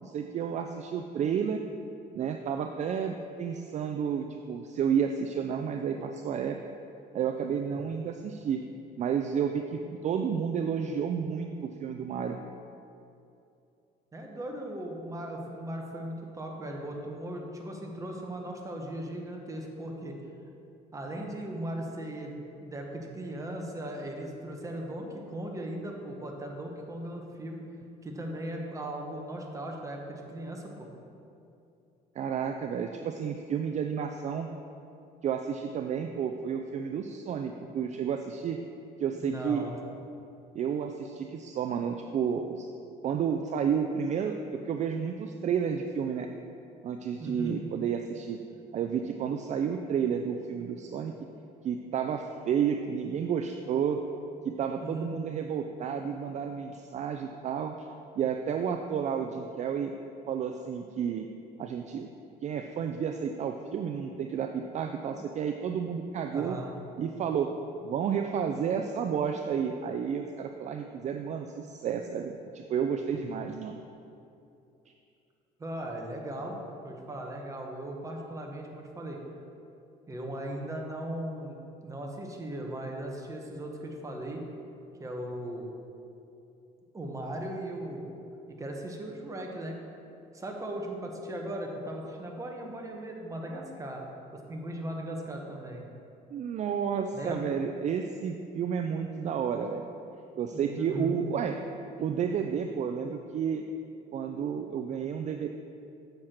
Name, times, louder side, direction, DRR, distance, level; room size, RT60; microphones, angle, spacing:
voice 1, 0.1-1.6 2.1-6.6 7.1-8.6 9.0-12.4 32.2-34.5 35.2-38.6 39.0-39.6 40.5-42.7 43.0-46.3 46.8-48.4 48.7-51.1 51.6-54.0 54.4-57.9 58.2-59.9 60.3-61.3 61.6-62.1 62.4-66.6 67.0-67.5 67.8-73.8 74.9-75.0 96.3-99.9 100.4-101.6 102.0-103.6 104.1-105.5, right 7 dB, 45° right, 5 dB, 0.4 m, -31 dB
voice 2, 14.1-20.2 20.9-27.7 28.0-30.9 39.1-39.8 47.2-47.6 54.8-55.1 65.2-65.3 66.3-66.7 73.1-73.4 75.6-79.2 80.1-84.5 85.0-85.7 86.9-88.1 88.5-89.8 90.3-94.0 94.3-95.9 97.1-97.6 100.5-101.3, right 1 dB, 20° right, 1 dB, 1.2 m, -38 dB
7.2 x 6.5 x 4.4 m, 2.7 s
cardioid pair, 110°, 17 cm